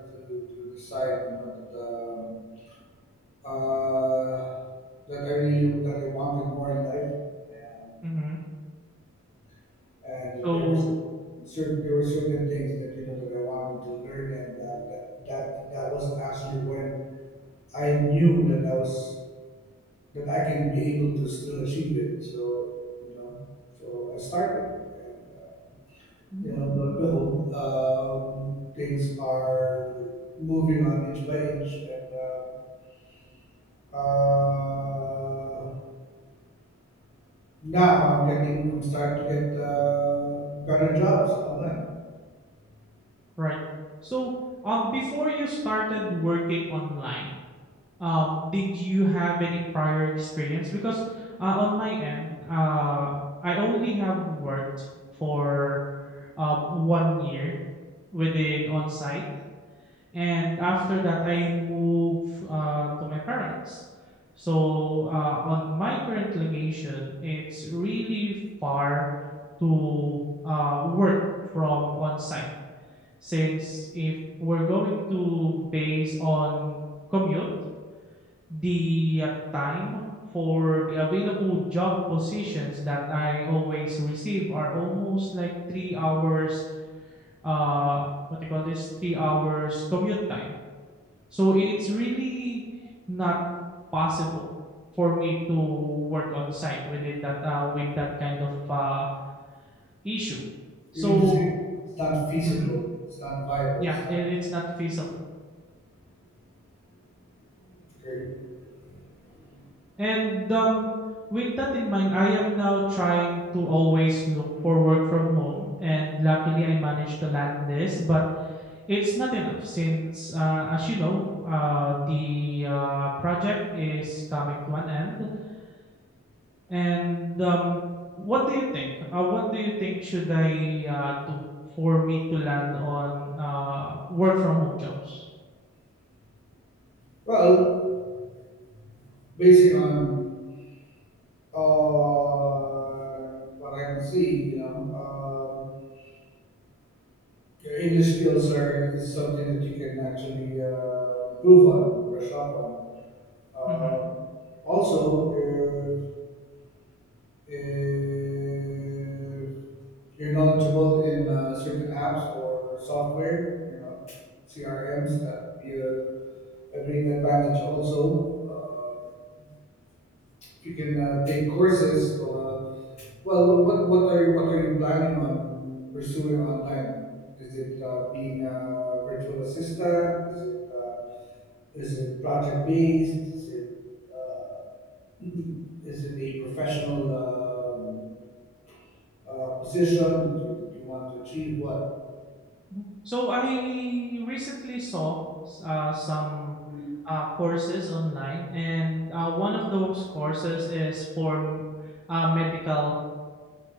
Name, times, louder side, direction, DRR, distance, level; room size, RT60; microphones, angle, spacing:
voice 1, 0.1-2.3 3.4-4.6 5.1-7.1 7.5-8.0 10.0-10.8 11.4-17.0 17.7-19.1 20.1-22.7 23.0-23.4 23.8-25.5 26.4-30.0 30.4-32.4 33.9-35.7 37.6-41.9 100.9-101.4 102.0-102.9 103.2-104.2 108.0-108.3 108.8-109.0 109.5-109.6 137.3-137.8 139.4-140.2 141.5-145.6 147.6-152.7 153.5-154.1 154.6-156.0 157.5-159.5 160.2-164.0 164.5-166.1 166.7-168.9 170.6-172.6 173.2-177.0 177.4-181.0 181.7-183.6 184.1-184.7 185.2-188.0 189.2-191.8 196.7-196.8, right 2 dB, 30° left, -5 dB, 0.9 m, -25 dB
voice 2, 8.0-8.4 10.4-11.0 26.3-26.6 43.4-43.6 44.0-44.3 44.6-47.3 48.0-53.1 53.4-54.8 55.2-55.8 56.2-57.5 58.1-59.2 60.1-63.8 64.4-68.3 68.6-69.0 69.6-71.1 71.5-72.4 73.2-74.1 74.4-77.4 78.5-80.1 80.3-86.6 87.4-88.1 88.5-90.5 91.3-92.6 93.1-93.4 93.9-94.4 95.0-99.1 100.0-100.4 100.9-101.6 102.4-102.7 103.8-105.1 110.0-110.9 111.3-118.5 118.9-125.3 126.7-127.8 128.2-131.4 131.8-135.3 153.7-154.0 165.0-165.2 192.7-195.2 195.5-196.6 197.0-201.7 202.1-202.9, equal, 5° right, -8 dB, 0.3 m, -26 dB
3.3 x 2.9 x 3.0 m, 1.5 s
head